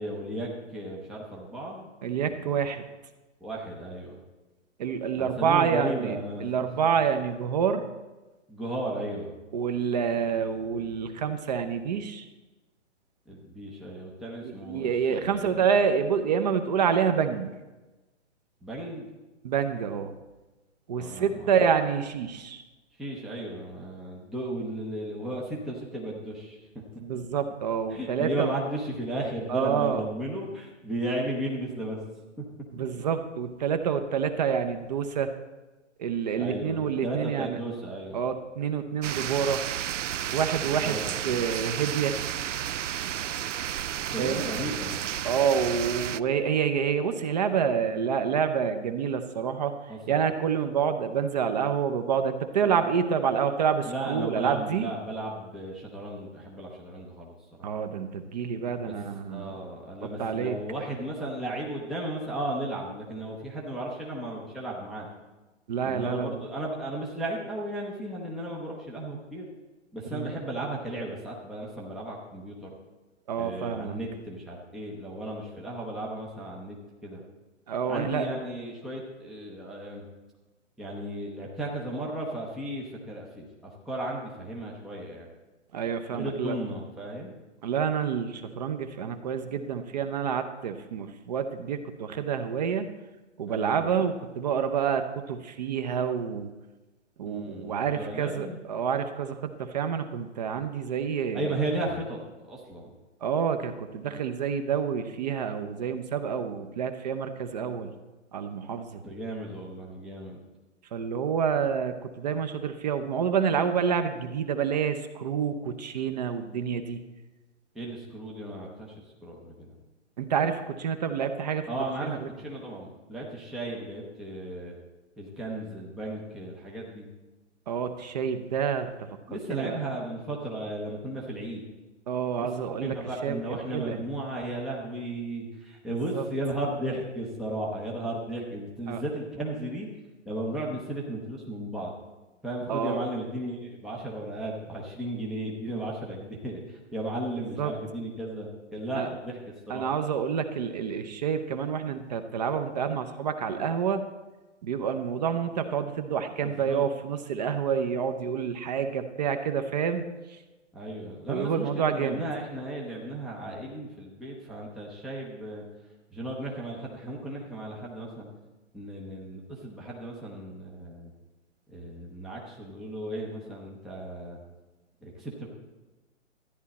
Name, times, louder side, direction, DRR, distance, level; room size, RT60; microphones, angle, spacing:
voice 1, 0.0-1.9 2.3-2.6 3.4-4.2 5.2-6.5 8.5-9.3 13.3-15.7 18.6-19.1 20.9-21.6 23.0-26.6 27.9-32.0 32.4-32.5 36.4-38.2 40.7-41.4 44.1-45.0 49.9-50.2 53.9-57.7 58.9-59.0 59.3-65.1 65.8-69.5 69.9-72.7 73.3-76.8 77.0-77.2 77.9-80.1 80.8-85.3 86.1-87.3 93.5-93.9 97.3-98.6 101.3-102.9 108.9-110.4 117.7-119.8 121.7-124.7 125.2-127.1 129.3-131.6 132.4-139.9 140.3-141.9 142.4-149.4 149.7-149.8 156.4-156.9 160.7-165.6 166.1-168.3 168.7-171.1 171.7-174.4 175.0-175.5, right 1 dB, ahead, -3 dB, 0.6 m, -35 dB
voice 2, 2.0-2.8 4.8-7.9 9.5-12.3 14.4-17.5 19.4-20.1 20.9-22.6 27.0-28.5 29.5-30.0 32.7-35.3 36.0-37.6 38.1-39.6 40.3-42.1 44.2-44.5 45.2-49.7 50.1-54.9 57.6-59.5 60.2-60.6 65.7-66.4 70.1-70.3 73.3-74.0 77.7-78.3 85.7-86.6 87.6-92.9 93.4-96.5 97.2-101.5 103.2-107.9 108.3-109.0 110.9-117.0 120.2-121.7 122.0-122.3 127.7-129.8 132.1-132.9 133.2-133.4 133.7-134.0 136.1-136.2 138.9-139.0 142.7-143.0 147.6-147.7 149.0-149.1 149.7-154.1 154.6-160.0 161.3-162.2, right 7 dB, 35° right, 8 dB, 0.7 m, -28 dB
sound 1, 39.0-46.2, right 10 dB, 75° right, 0.5 m, -32 dB
13.0 x 9.8 x 4.2 m, 1.1 s
hypercardioid pair, 145°, 37 cm